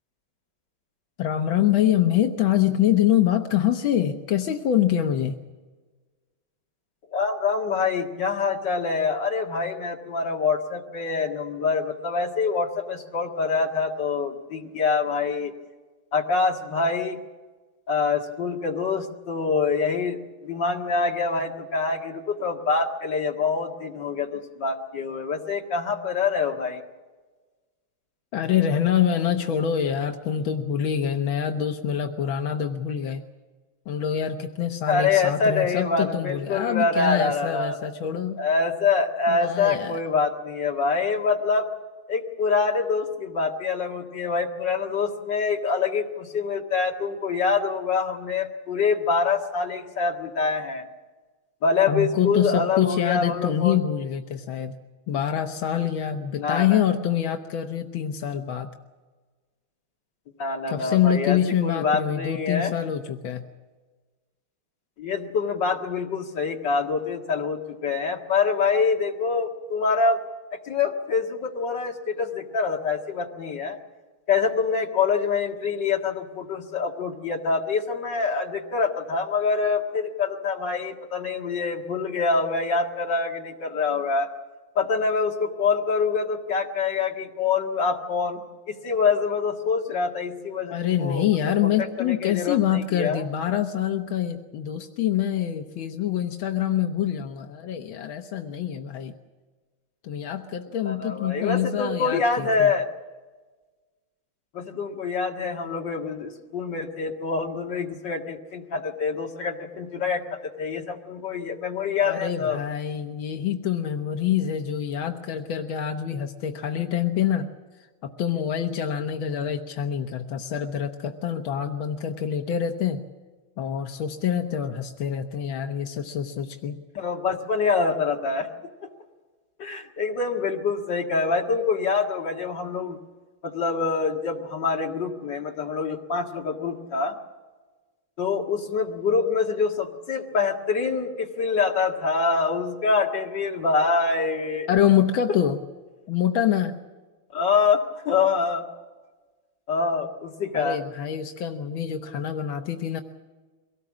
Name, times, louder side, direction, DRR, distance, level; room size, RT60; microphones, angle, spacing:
voice 1, 1.2-5.4 28.3-33.2 33.9-38.4 39.3-40.0 51.9-54.8 55.1-58.7 60.7-63.4 90.7-99.1 100.0-102.7 112.0-117.5 118.0-123.0 123.6-126.8 144.7-145.6 146.1-146.8 150.5-153.0, left 9 dB, 85° left, 5 dB, 1.8 m, -25 dB
voice 2, 7.1-15.5 16.1-17.2 17.9-26.8 34.9-37.8 38.4-41.7 42.1-50.9 51.6-53.8 56.4-56.8 60.4-62.7 65.0-70.2 70.7-73.8 74.3-84.3 84.8-88.4 88.7-91.3 91.6-91.7 92.0-93.3 100.9-102.9 104.5-112.6 126.9-128.5 128.8-128.9 129.6-133.0 133.4-137.1 138.2-144.7 147.3-148.6 149.7-150.8, left 4 dB, 65° left, 1 dB, 2.6 m, -25 dB
23.5 x 18.0 x 7.4 m, 1.3 s
omnidirectional pair, 2.2 m